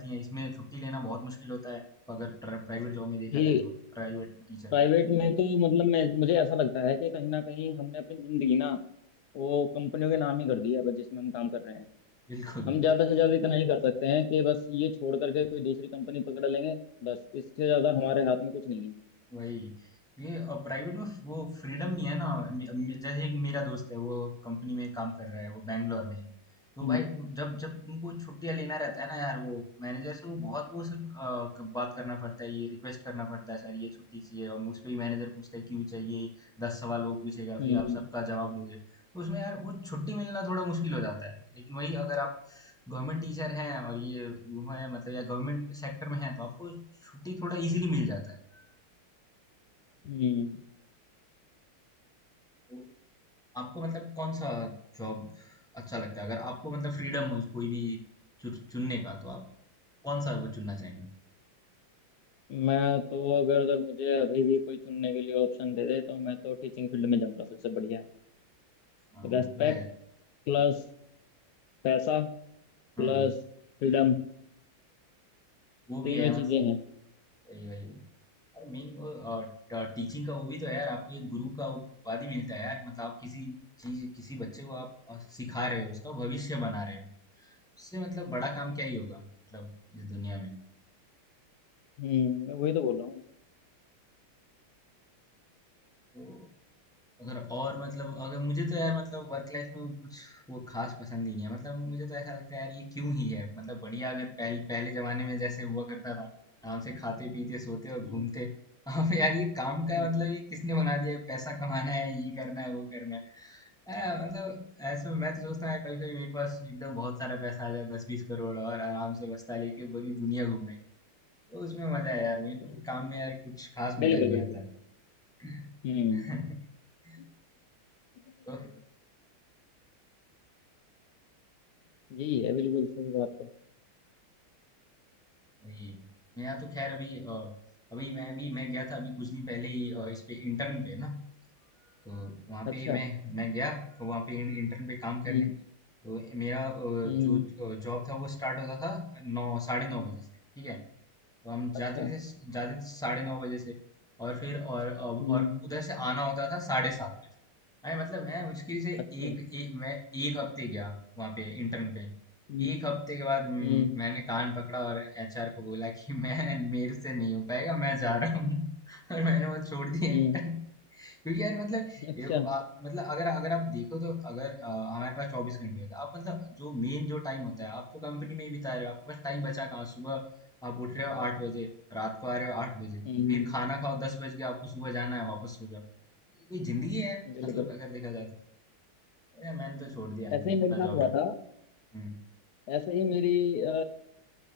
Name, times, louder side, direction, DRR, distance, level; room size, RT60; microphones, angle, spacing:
voice 1, 0.0-1.8 2.1-3.5 4.0-4.8 12.3-12.8 19.3-19.9 20.2-26.3 26.8-38.8 39.1-48.6 52.7-52.9 53.5-58.0 58.4-59.5 60.0-61.1 69.1-69.9 73.0-73.2 75.9-76.5 77.5-78.0 78.5-87.1 87.4-89.3 89.5-90.6 96.1-96.5 97.2-106.3 106.6-108.5 108.9-120.8 121.5-124.7 125.4-125.7 126.1-126.6 127.0-127.3 128.5-128.7 135.6-136.0 136.4-137.5 137.9-141.2 141.8-145.5 146.0-150.3 150.6-150.8 151.4-153.8 154.2-157.1 157.8-162.1 162.6-170.6 170.9-180.3 180.6-185.9 186.5-188.4 189.3-191.1 191.9-192.2, left 2 dB, 5° left, 1 dB, 0.8 m, -35 dB
voice 2, 3.3-3.7 4.7-8.8 9.3-11.9 12.7-18.9 26.8-27.0 37.6-38.1 50.0-50.6 62.5-68.0 69.2-69.8 70.5-70.8 71.8-72.3 73.0-73.3 73.8-74.2 76.0-76.8 92.0-93.2 108.0-108.2 110.0-110.1 124.0-124.6 125.8-126.3 132.1-133.5 142.9-143.0 145.3-145.5 147.0-147.4 152.0-152.1 155.2-155.6 159.2-159.4 162.5-162.8 163.6-164.0 170.0-170.4 172.3-172.5 183.1-183.5 187.3-187.7 190.3-191.3 192.7-193.8, left 8 dB, 65° left, 10 dB, 1.1 m, -28 dB
12.0 x 4.3 x 5.2 m, 0.76 s
omnidirectional pair, 2.3 m